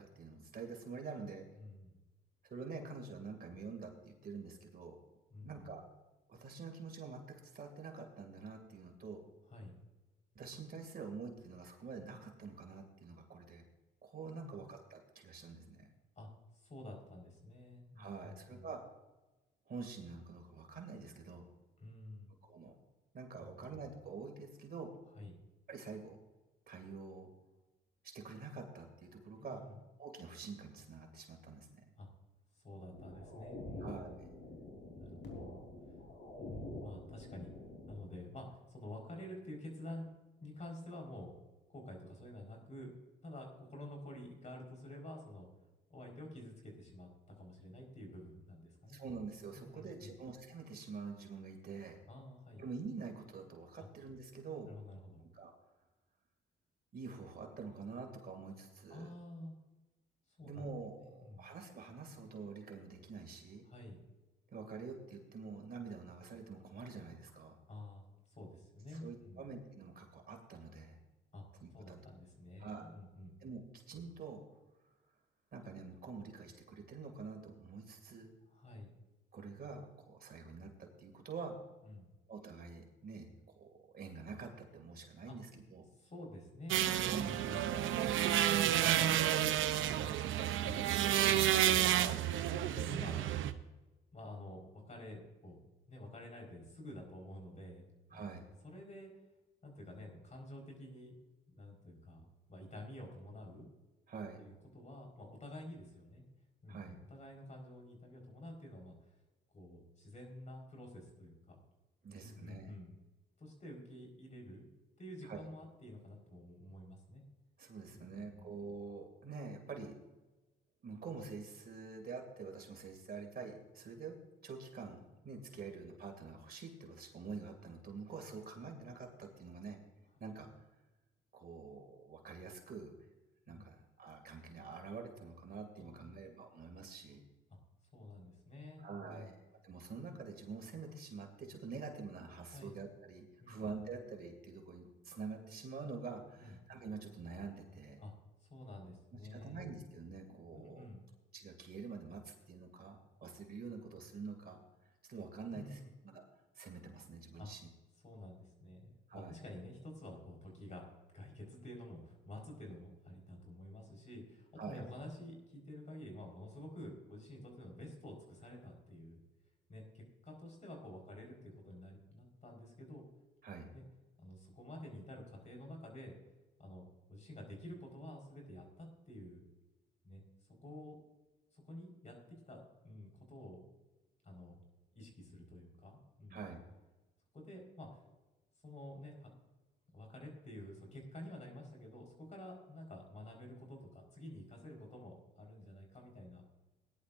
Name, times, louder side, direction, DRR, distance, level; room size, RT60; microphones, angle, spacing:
voice 1, 0.0-1.5 2.4-5.0 5.4-5.8 6.3-9.2 10.3-13.7 14.0-15.9 18.0-18.8 19.7-21.5 22.4-22.8 23.1-24.9 25.7-26.2 26.7-27.3 28.0-29.6 30.0-31.8 33.8-34.3 48.9-52.0 52.6-54.7 55.3-55.5 56.9-59.1 60.4-63.7 64.5-67.6 68.9-71.0 71.6-72.0 72.6-72.9 73.4-74.4 75.5-78.3 79.3-81.6 82.3-85.9 87.1-87.5 88.8-89.3 90.4-90.6 98.1-98.4 104.1-104.4 106.7-106.9 112.0-112.7 115.2-115.5 117.6-120.0 120.8-129.8 130.2-130.5 131.3-132.9 133.5-137.2 138.8-139.3 139.6-148.0 149.3-150.9 151.3-156.3 156.5-157.6 159.1-159.3 164.6-164.8 173.4-173.7 186.3-186.6, right 4 dB, 50° right, 3 dB, 2.5 m, -47 dB
voice 2, 1.5-2.0 5.3-5.8 9.5-9.7 14.4-14.6 16.2-16.3 16.5-18.7 21.8-22.3 23.4-23.7 25.1-25.3 29.4-29.8 32.0-32.1 32.5-34.2 34.9-35.6 36.4-37.5 37.9-40.1 40.4-41.4 41.7-42.9 43.2-45.5 45.9-47.1 47.4-49.0 49.6-50.2 52.1-52.6 53.8-53.9 54.7-55.2 58.9-59.6 60.3-60.7 61.0-61.4 63.7-64.0 67.7-69.4 71.3-71.4 71.7-73.3 78.5-78.9 81.8-82.1 85.3-85.4 86.0-87.7 88.8-90.9 91.2-91.5 91.9-92.3 92.7-93.3 94.1-95.6 95.9-98.3 98.6-99.1 99.6-101.2 101.5-103.7 104.4-106.2 106.6-109.0 109.5-111.6 112.2-112.9 113.4-114.7 115.0-117.2 117.9-118.5 133.5-133.7 135.7-136.2 137.5-137.6 137.9-139.3 142.5-142.7 143.4-143.6 146.4-146.6 148.0-148.1 148.4-149.6 150.5-151.0 155.5-155.9 157.4-157.5 158.0-160.9 161.1-169.2 169.7-173.0 173.7-173.8 174.2-176.1 176.6-176.8 177.1-179.4 180.0-180.2 180.6-181.0 181.5-183.6 184.2-184.6 184.9-186.4 187.3-188.0 188.6-189.3 189.9-196.4, left 1 dB, 35° left, 1 dB, 4.6 m, -50 dB
sound 1, 32.9-38.0, left 1 dB, 60° left, 3.8 m, -47 dB
sound 2, 86.7-93.5, right 11 dB, 80° right, 0.7 m, -31 dB
18.5 x 10.5 x 2.6 m, 1.1 s
cardioid pair, 90°, 20 cm